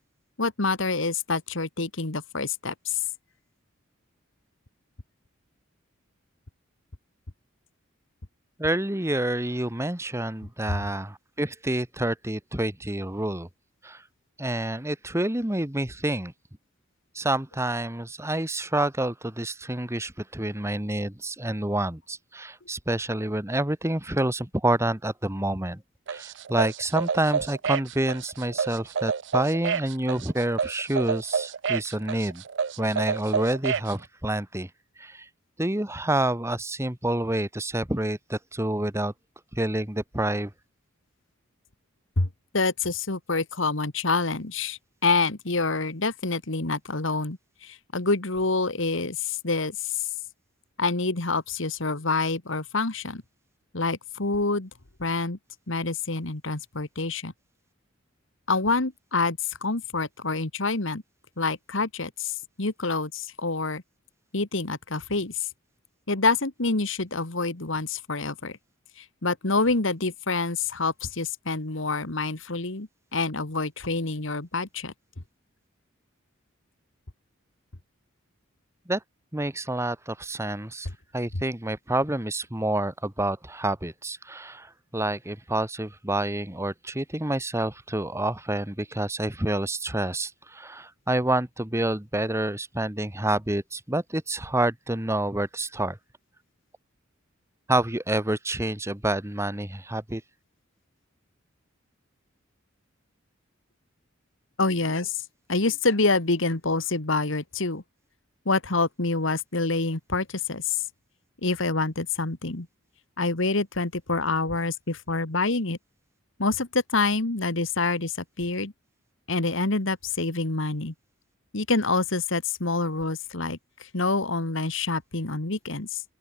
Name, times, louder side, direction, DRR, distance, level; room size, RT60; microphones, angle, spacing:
voice 1, 0.4-3.0 10.7-10.8 42.2-42.3 42.5-50.1 50.8-53.2 53.7-54.7 55.0-55.4 55.7-57.3 58.5-61.0 61.4-63.8 64.3-65.5 66.1-68.6 69.0-74.9 104.6-105.2 105.5-107.8 108.5-110.8 111.4-112.7 113.2-115.8 116.4-118.7 119.3-120.9 121.5-126.0, left 3 dB, 65° left, 1.9 m, -27 dB
voice 2, 8.6-13.5 13.8-14.0 14.4-16.3 17.1-25.8 26.1-32.4 32.8-34.7 35.0-35.3 35.6-39.1 39.5-40.5 78.9-79.0 79.3-80.9 81.1-96.0 97.7-100.2, right 1 dB, 15° right, 1.7 m, -28 dB
sound 1, 26.1-33.9, right 6 dB, 60° right, 0.5 m, -28 dB
open air
head